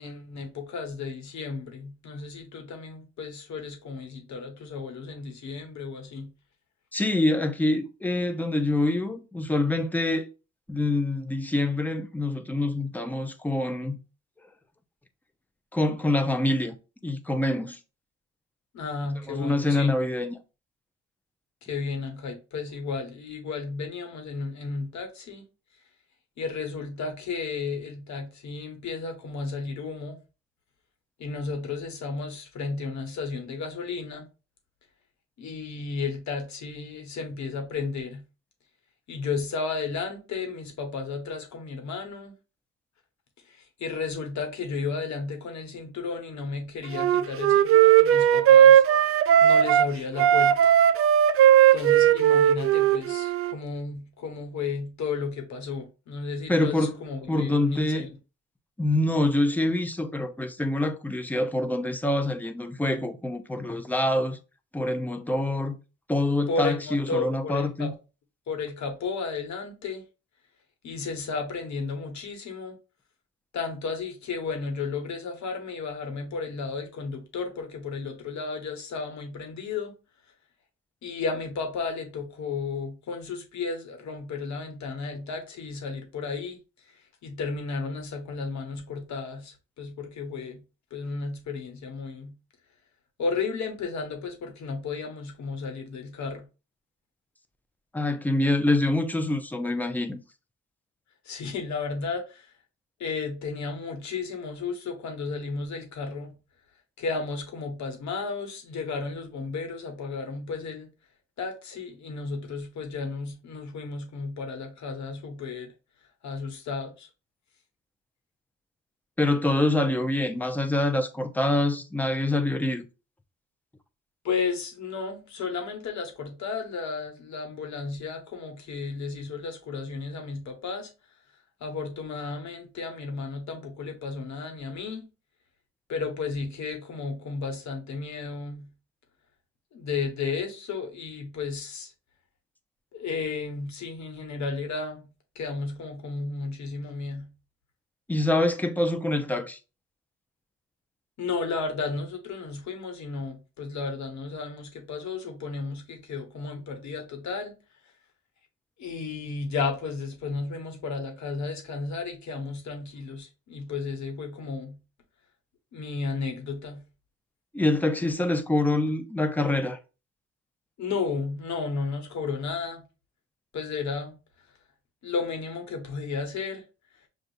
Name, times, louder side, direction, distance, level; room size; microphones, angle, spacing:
voice 1, 0.0-6.3 18.7-20.0 21.6-25.4 26.4-30.2 31.2-34.2 35.4-38.2 39.1-42.3 43.5-48.8 49.4-50.7 51.7-58.2 66.5-67.9 68.5-70.0 70.8-72.8 73.5-80.0 81.0-86.6 86.9-90.6 90.9-92.4 93.2-96.5 101.2-102.5 103.0-106.4 107.0-110.9 111.4-115.7 116.2-117.1 124.2-130.9 131.6-135.1 135.9-138.7 139.7-141.9 142.9-145.1 145.3-147.3 151.2-157.6 158.8-164.8 165.7-166.8 170.8-172.8 173.5-174.1 175.0-176.6, left 4 dB, 65° left, 1.2 m, -33 dB
voice 2, 6.9-10.3 10.7-14.0 15.7-16.8 17.0-17.8 19.3-20.3 56.5-56.9 57.3-58.0 58.8-64.4 64.7-65.8 66.1-67.9 97.9-100.2 119.2-122.9 148.1-149.6 167.5-169.8, left 2 dB, 5° left, 0.6 m, -25 dB
Wind instrument woodwind instrument, 46.9-49.9 50.2-53.5, right 10 dB, 50° right, 0.4 m, -17 dB
6.5 x 2.4 x 2.6 m
cardioid pair, 90°, 30 cm